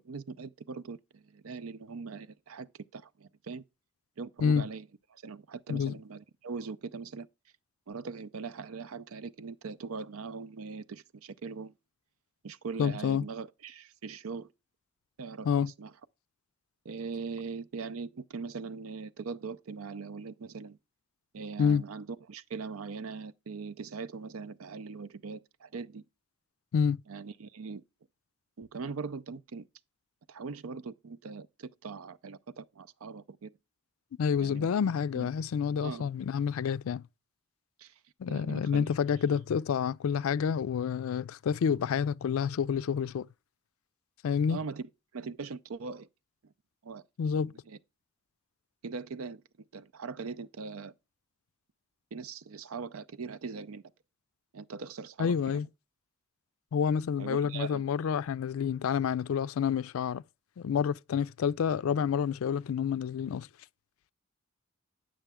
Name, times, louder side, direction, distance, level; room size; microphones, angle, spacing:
voice 1, 0.0-3.6 4.2-4.9 5.1-7.3 7.9-11.7 12.4-14.5 15.2-15.9 16.8-20.8 21.3-26.0 27.1-27.8 28.6-29.7 30.3-33.5 34.4-34.7 35.1-35.3 35.8-36.1 37.8-37.9 38.3-38.8 44.5-44.8 45.1-46.1 46.4-46.5 46.8-47.0 47.3-47.8 48.8-49.4 49.7-50.9 52.1-53.8 54.5-55.6 57.2-57.8, right 4 dB, 90° right, 0.6 m, -41 dB
voice 2, 12.8-13.2 15.4-15.7 21.6-21.8 26.7-27.0 34.2-37.0 38.2-43.3 44.2-44.6 47.2-47.5 55.2-55.7 56.7-60.2 60.6-63.5, left 7 dB, 80° left, 0.4 m, -28 dB
10.0 x 6.4 x 3.5 m
head